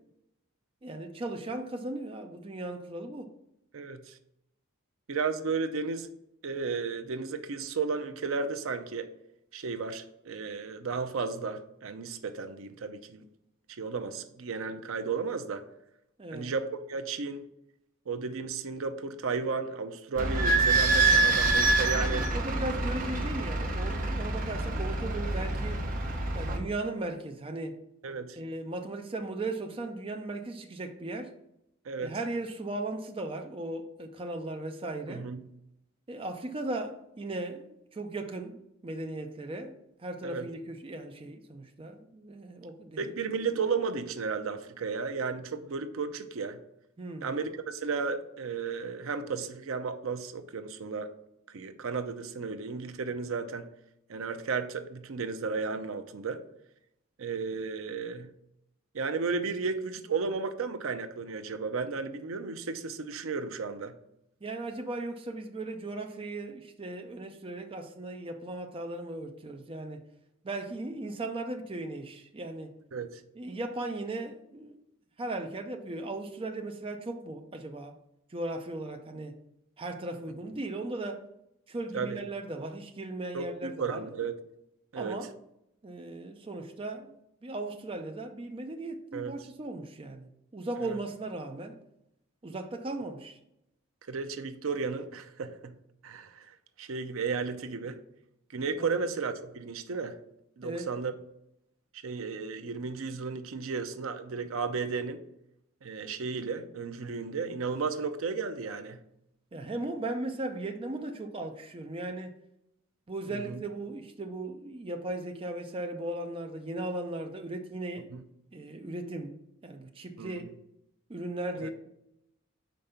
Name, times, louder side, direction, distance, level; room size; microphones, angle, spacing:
voice 1, 0.8-3.3 16.2-16.5 21.9-25.8 26.3-27.8 28.4-31.3 32.0-35.2 36.1-43.1 47.0-47.4 64.4-70.0 70.4-72.8 73.4-74.8 75.2-77.9 78.3-79.4 79.8-81.2 81.7-84.1 85.0-85.3 85.8-87.2 87.4-91.8 92.4-93.4 98.7-99.0 100.6-100.9 109.5-112.3 113.1-118.1 118.5-119.4 119.6-120.5 121.1-121.7, right 2 dB, 25° right, 0.5 m, -37 dB
voice 2, 3.7-4.2 5.1-6.1 6.4-9.1 9.5-13.2 13.8-15.6 16.3-17.4 18.1-22.3 28.0-28.4 31.9-32.2 35.1-35.4 40.2-40.5 43.0-46.6 47.2-51.1 51.5-53.7 54.1-56.4 57.2-58.3 58.9-63.9 72.9-73.2 81.9-82.2 83.3-84.4 84.9-85.2 89.1-89.3 90.8-91.0 94.1-95.7 96.0-96.5 96.8-98.0 98.5-100.2 100.6-101.1 102.0-105.2 105.8-109.0 113.3-113.6 118.1-118.2 120.2-120.4 121.6-121.7, right 4 dB, 70° right, 0.6 m, -34 dB
Idling / Squeak, 20.2-26.6, right 2 dB, 40° right, 0.9 m, -26 dB
5.2 x 4.4 x 5.6 m
head